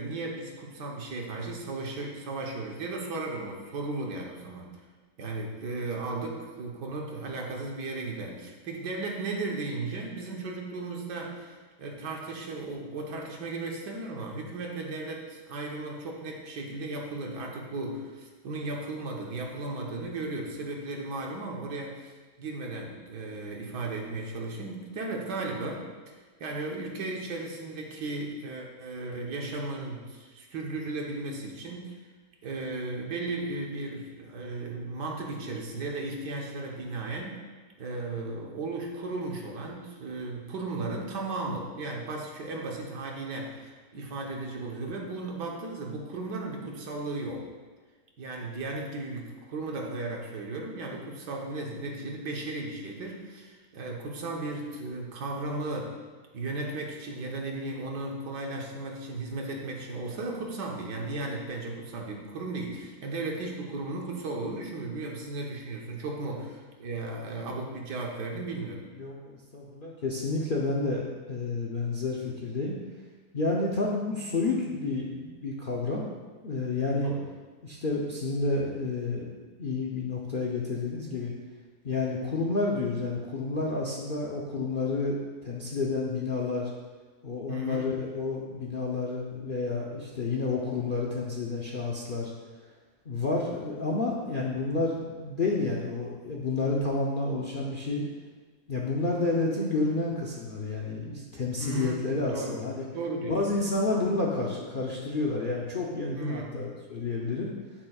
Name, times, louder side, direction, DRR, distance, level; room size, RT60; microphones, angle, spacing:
voice 1, 0.0-4.7 5.2-22.1 22.4-25.9 26.4-31.9 32.4-37.4 37.8-47.5 48.2-55.9 56.3-68.9 77.0-77.3 87.5-87.9 101.6-102.0 102.3-102.6 102.9-103.4 106.1-106.5, right 2 dB, 85° right, 0 dB, 1.7 m, -35 dB
voice 2, 69.0-72.7 73.3-76.1 76.4-77.1 77.6-79.3 79.6-81.3 81.8-86.7 87.2-92.3 93.0-98.1 98.7-102.9 103.3-107.5, left 3 dB, 50° left, -3 dB, 0.7 m, -30 dB
8.7 x 8.4 x 2.4 m, 1.4 s
omnidirectional pair, 1.8 m